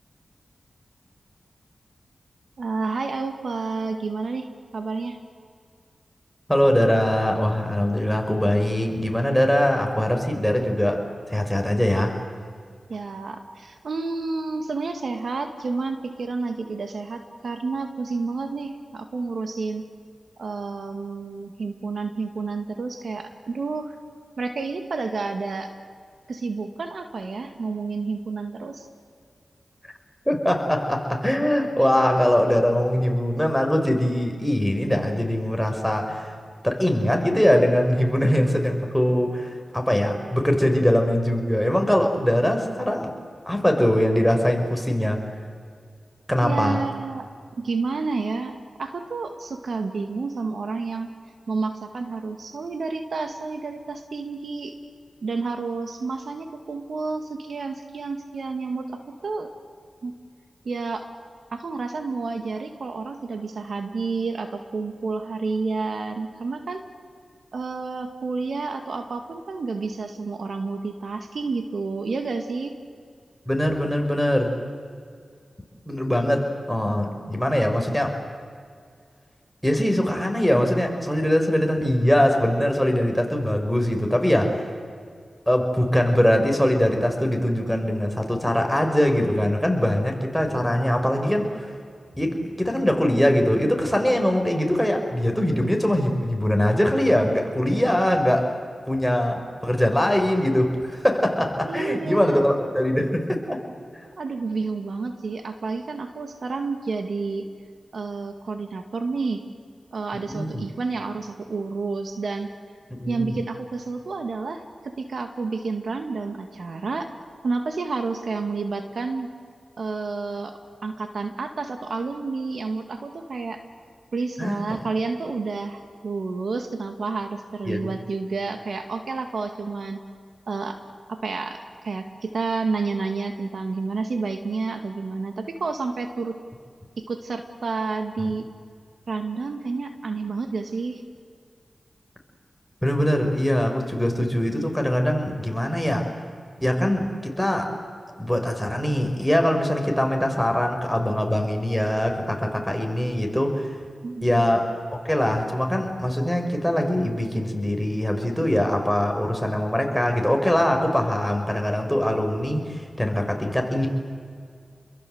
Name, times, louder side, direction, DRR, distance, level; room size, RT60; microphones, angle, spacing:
voice 1, 2.6-4.5 4.7-5.2 12.9-19.9 20.4-24.0 24.4-25.7 26.3-28.9 46.4-47.3 47.6-51.1 51.5-54.8 55.2-59.5 60.0-60.2 60.7-61.0 61.5-66.8 67.5-72.8 101.7-102.4 104.2-107.5 107.9-109.4 109.9-112.5 113.1-117.1 117.4-119.3 119.8-123.6 124.1-130.0 130.5-130.8 131.1-136.4 137.0-138.5 139.1-141.0 154.0-154.5, right 4 dB, 75° right, 6 dB, 2.0 m, -30 dB
voice 2, 6.5-11.0 11.3-12.2 30.3-36.3 36.6-43.1 43.5-45.2 46.3-46.8 73.5-74.5 75.9-78.2 79.6-84.6 85.5-91.7 92.2-98.5 98.9-103.6 110.2-110.6 112.9-113.4 124.4-124.8 127.7-127.8 138.2-138.3 142.8-146.1 146.6-147.7 148.2-153.7 154.2-154.7 155.0-163.9, equal, 5° left, 3 dB, 5.3 m, -22 dB
29.0 x 22.0 x 8.0 m, 2.1 s
cardioid pair, 45°, 0 cm